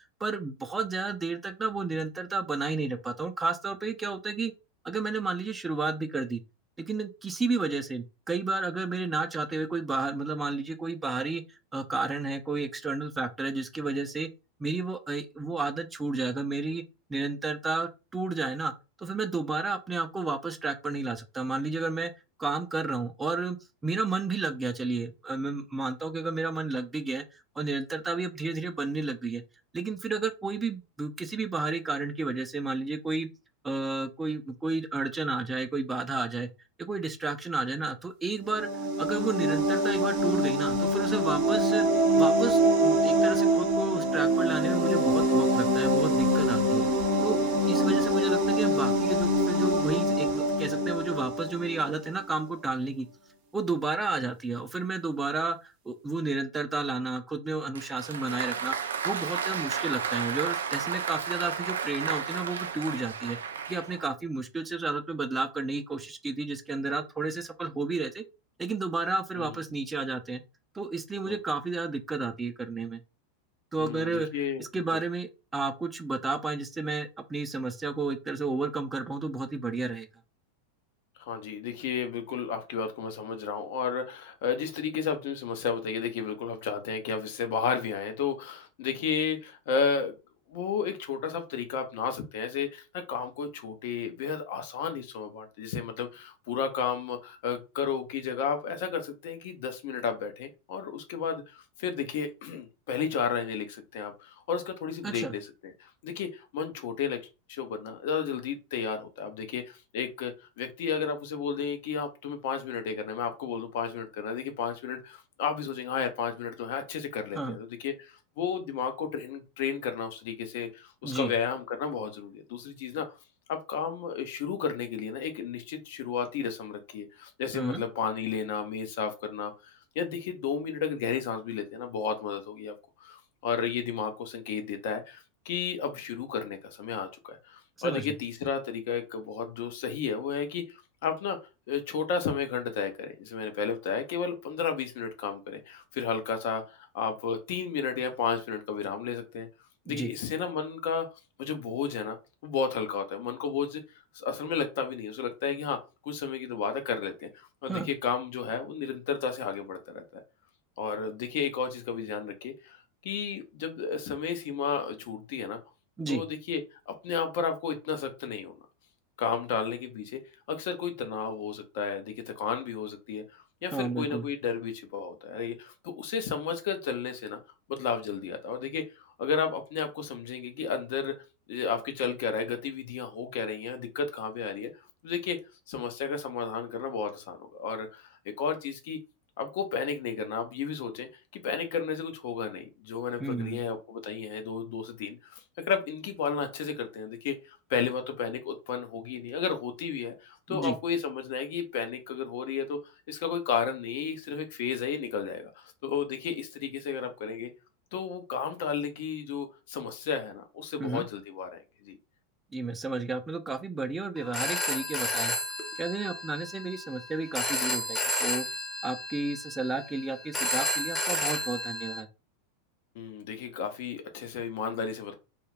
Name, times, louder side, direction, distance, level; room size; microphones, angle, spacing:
voice 1, 0.2-4.5 4.8-6.4 6.8-11.4 11.7-14.3 14.6-16.8 17.1-18.7 19.0-22.1 22.4-23.6 23.8-27.2 27.6-29.4 29.7-33.3 33.6-36.5 36.8-38.7 39.0-41.9 42.2-46.8 47.2-47.4 47.7-53.1 53.5-58.8 59.0-63.4 63.7-68.2 68.6-70.4 70.7-73.0 73.7-74.3 74.6-80.1 105.0-105.3 117.3-117.6 121.0-121.3 127.5-127.8 137.8-138.1 149.9-150.1 157.7-157.9 166.0-166.2 173.7-174.3 193.2-193.6 200.5-200.7 210.8-211.0 212.5-215.3 215.8-218.5 218.8-222.1, right 3 dB, 15° right, 0.5 m, -32 dB
sound 1, 38.5-52.0, right 1 dB, 50° right, 0.8 m, -25 dB
Applause, 57.7-64.1, right 6 dB, 75° right, 0.3 m, -32 dB
voice 2, 73.8-74.6 74.9-75.0 81.2-90.1 90.5-107.2 107.5-123.0 123.5-132.7 133.0-141.4 141.7-149.5 149.9-151.1 151.4-152.2 152.4-153.8 154.1-155.8 156.0-160.2 160.8-165.6 166.1-168.5 169.2-170.2 170.5-177.4 177.7-181.1 181.5-184.7 185.0-185.4 185.7-188.1 188.4-189.0 189.4-191.1 191.3-202.8 203.1-207.5 207.9-212.0 223.0-225.1, left 6 dB, 55° left, 0.6 m, -32 dB
Telephone, 214.2-222.0, left 1 dB, 15° left, 0.8 m, -32 dB
2.4 x 2.3 x 3.2 m
figure-of-eight pair, 90°, 0 cm